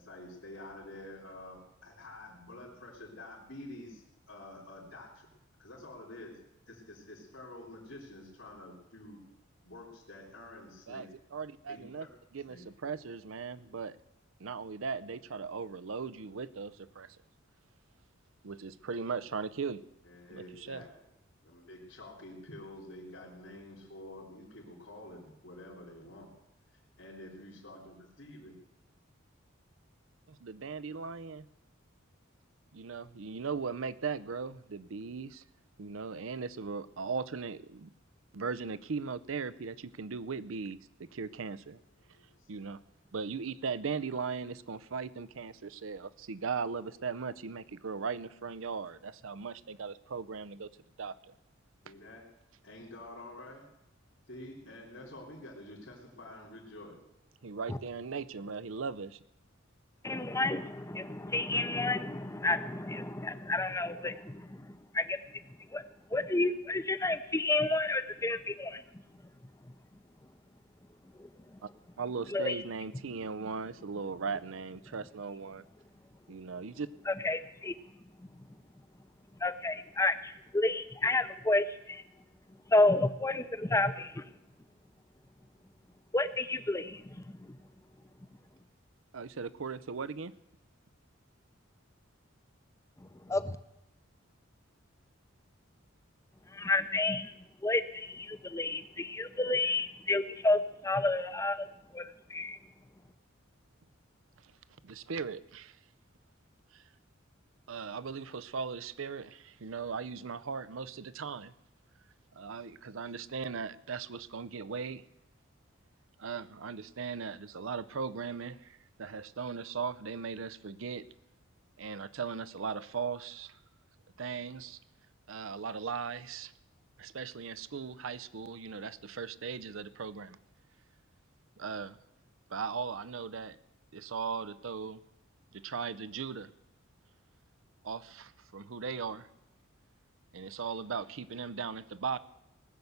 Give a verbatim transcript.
That's how you stay out of their uh, high blood pressure, diabetes uh, uh, doctrine, because that's all it is. It's, it's, it's Pharaoh's magicians trying to do works that aren't Facts. Already enough giving suppressors, man. But not only that, they try to overload you with those suppressors, which is pretty much trying to kill you, and like you said. Them big chalky pills they got names for. These people call it whatever they want, and if you start to receive it, it's the dandelion. You know, you know what make that grow? The bees. You know, and it's an alternate version of chemotherapy that you can do with bees to cure cancer, you know. But you eat that dandelion, it's gonna fight them cancer cells. See, God love us that much, he make it grow right in the front yard. That's how much they got us programmed to go to the doctor. See that? Ain't God all right? See, and that's all we got to do, testify and rejoice. He right there in nature, bro. He love us. In one, if T in one, I, I don't know, but I guess it's What, what do you, what is your name? T N one or is it Tennessee one? My little stage name T N one. It's a little rap name. Trust no one. You know, you just. Okay. See. Okay. All right. Lee, I have a question. So, according to the topic, what do you believe? Oh, you said according to what again? Okay. I'm saying, what do you believe? Do you believe that we're supposed to follow the laws or the spirit? The spirit. Uh, I believe we're supposed to follow the spirit. You know, I use my heart most of the time because uh, I understand that that's what's going to get weighed. Uh, I understand that there's a lot of programming that has thrown us off. They made us forget and are telling us a lot of false things, uh, a lot of lies, especially in school, high school. You know, that's the first stages of the program. Uh, but I, all I know that it's all to throw the tribes of Judah off from who they are, and it's all about keeping them down at the bottom.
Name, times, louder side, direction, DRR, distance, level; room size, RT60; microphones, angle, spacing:
voice 1, 0.0-5.3 5.6-6.4 6.7-9.2 9.6-11.0 11.7-11.8 12.5-13.0 20.0-20.9 21.4-26.3 27.0-28.5 42.0-42.5 51.8-52.2 52.6-53.7 54.3-57.0, left 1 dB, 65° left, -5 dB, 3.3 m, -48 dB
voice 2, 10.9-12.1 12.3-14.0 14.4-17.2 18.4-19.8 20.3-20.8 30.3-31.5 32.7-35.4 35.8-37.9 38.3-41.8 42.5-42.8 43.1-50.7 51.0-51.3 57.4-59.2 71.6-71.7 72.0-75.6 76.3-76.9 89.1-90.3 104.4-104.5 104.8-105.8 106.7-106.8 107.7-111.5 112.3-115.0 116.2-121.0 121.8-123.6 124.2-124.8 125.3-126.5 127.0-130.4 131.6-132.0 132.5-133.6 133.9-135.0 135.5-136.5 137.8-139.3 140.3-142.2, right 5 dB, 75° right, 17 dB, 0.6 m, -38 dB
voice 3, 60.0-65.2 65.7-65.8 66.1-68.8 71.2-71.3 72.3-72.6 77.1-77.7 79.4-82.0 82.7-84.2 86.1-87.6 93.0-93.6 96.5-97.3 97.6-101.7 101.9-102.6, left 2 dB, 15° left, 12 dB, 0.7 m, -30 dB
19.0 x 7.0 x 8.0 m, 0.86 s
head